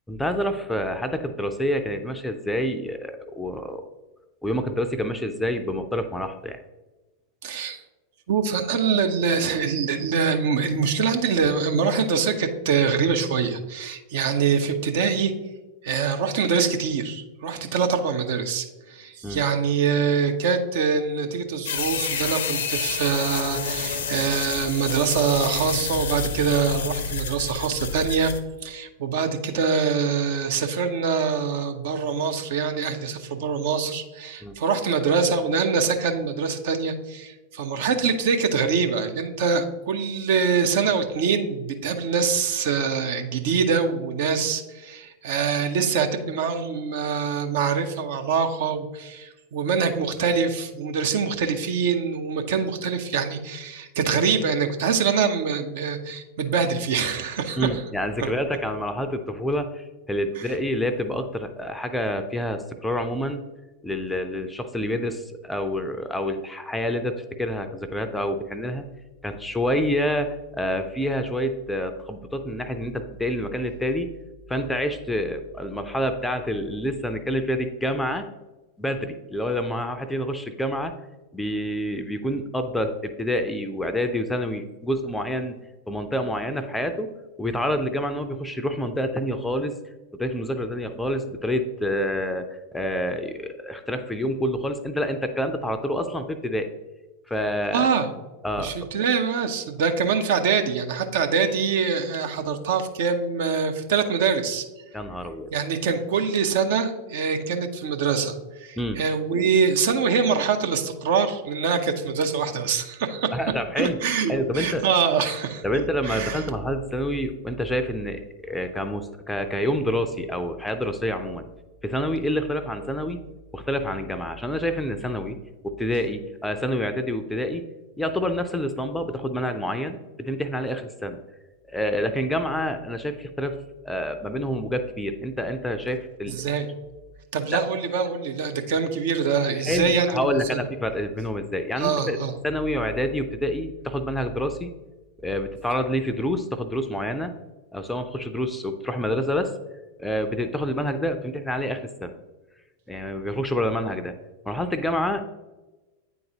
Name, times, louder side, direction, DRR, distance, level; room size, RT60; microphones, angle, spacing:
voice 1, 0.1-3.9 4.4-6.6 19.2-19.4 34.4-34.6 57.6-63.4 63.8-68.8 69.2-74.1 74.5-78.3 78.8-80.9 81.3-85.6 85.9-87.1 87.4-89.7 90.1-96.7 97.3-97.9 98.4-98.7 104.9-105.5 108.8-109.0 113.3-114.0 114.3-114.9 115.6-121.4 121.8-123.2 123.5-125.4 125.6-127.7 128.0-131.2 131.7-133.6 133.8-136.4 137.5-137.6 139.6-142.2 142.4-144.7 145.2-147.3 147.7-149.5 150.0-152.1 152.9-154.1 154.5-155.3, equal, 5° left, 8 dB, 0.4 m, -27 dB
voice 2, 7.4-7.8 8.3-15.3 15.8-28.3 28.6-57.8 58.2-58.3 60.4-60.5 97.7-98.1 98.6-104.7 105.5-113.3 113.8-116.4 136.3-136.7 137.3-140.4 141.8-142.3, right 6 dB, 55° right, 6 dB, 0.5 m, -24 dB
sound 1, 21.7-28.4, left 6 dB, 60° left, 0.5 m, -29 dB
9.0 x 3.9 x 2.8 m, 1.1 s
figure-of-eight pair, 90°, 0 cm